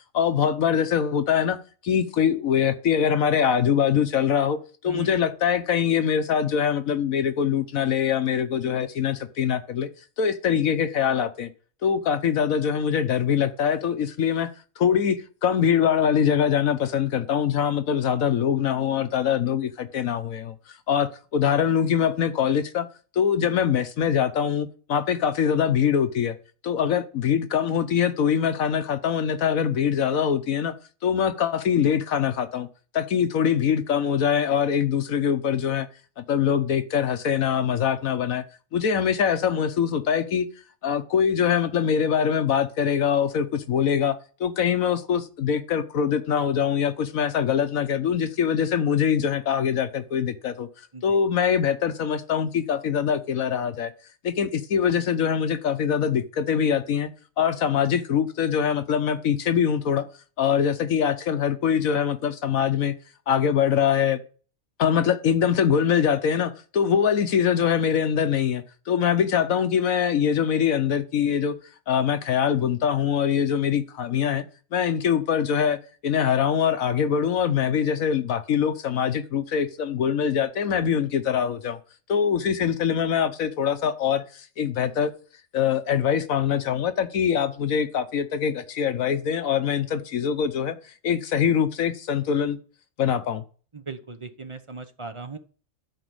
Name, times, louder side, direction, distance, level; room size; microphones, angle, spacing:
voice 1, 0.1-1.6 1.8-9.9 10.2-11.5 11.8-14.5 14.8-20.5 20.9-22.9 23.1-26.4 26.6-30.7 31.0-32.7 32.9-35.9 36.2-38.4 38.7-40.5 40.8-50.7 51.0-53.9 54.2-57.1 57.4-60.1 60.4-62.9 63.3-64.2 64.8-71.6 71.9-74.4 74.7-75.8 76.0-81.8 82.1-85.1 85.5-90.8 91.0-92.6 93.0-93.4, left 8 dB, 75° left, 1.3 m, -23 dB
voice 2, 93.7-95.4, right 4 dB, 25° right, 1.0 m, -38 dB
12.0 x 5.1 x 7.8 m
omnidirectional pair, 1.5 m